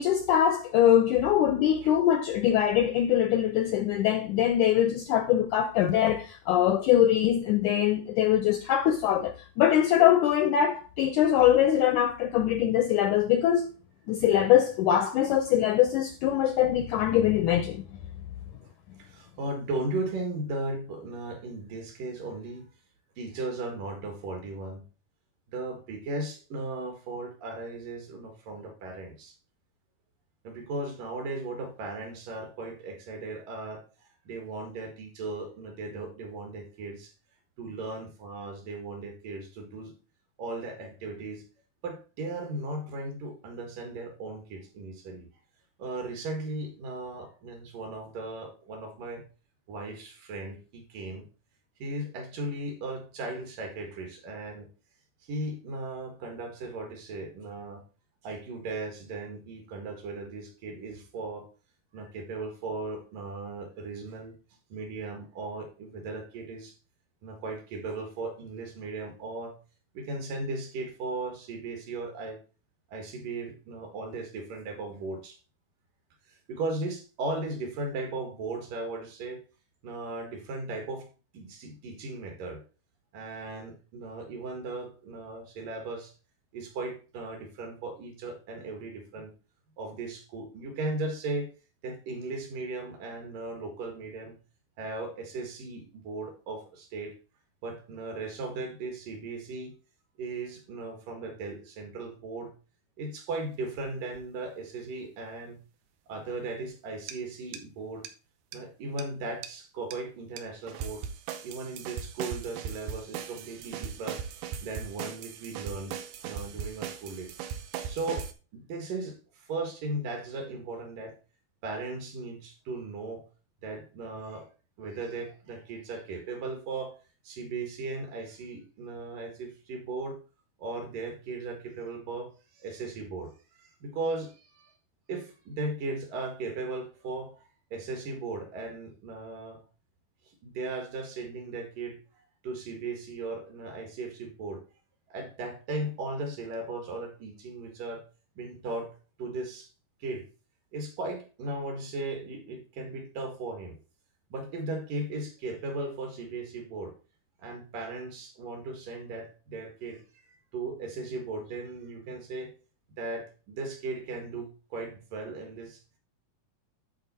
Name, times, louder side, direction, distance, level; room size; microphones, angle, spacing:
voice 1, 0.0-13.7 14.1-17.8, left 11 dB, 85° left, 1.7 m, -23 dB
voice 2, 19.0-22.7 23.2-24.8 25.5-29.3 30.4-33.8 34.3-37.1 37.6-39.9 40.4-41.4 41.8-45.3 45.8-49.3 49.7-51.3 51.8-54.7 55.2-57.8 58.2-61.5 61.9-64.3 64.7-66.7 67.2-69.6 69.9-72.4 72.9-75.4 76.3-79.4 79.8-81.1 81.3-82.6 83.1-86.1 86.5-89.3 89.8-91.5 91.8-94.4 94.8-97.1 97.6-99.7 100.2-102.5 103.0-105.6 106.1-108.0 108.5-111.0 111.4-114.2 114.6-115.9 116.2-117.3 117.9-118.3 118.5-121.2 121.6-123.3 123.6-124.5 124.8-127.0 127.2-130.2 130.6-134.7 135.1-137.4 137.7-139.6 140.4-142.0 142.4-144.6 145.1-148.0 148.4-148.9 149.2-149.7 150.0-150.3 150.7-153.8 154.3-157.0 157.4-160.0 160.3-162.5 163.0-165.8, right 2 dB, 65° right, 3.2 m, -37 dB
sound 1, 103.8-103.9 104.2-104.3 107.1-107.2 107.5-107.6 108.0-108.1 108.5-108.6 109.0-109.1 109.4-109.5 109.9-110.0 110.4-110.5 110.7-118.3, right 8 dB, 85° right, 2.7 m, -38 dB
11.0 x 4.2 x 4.1 m
omnidirectional pair, 4.3 m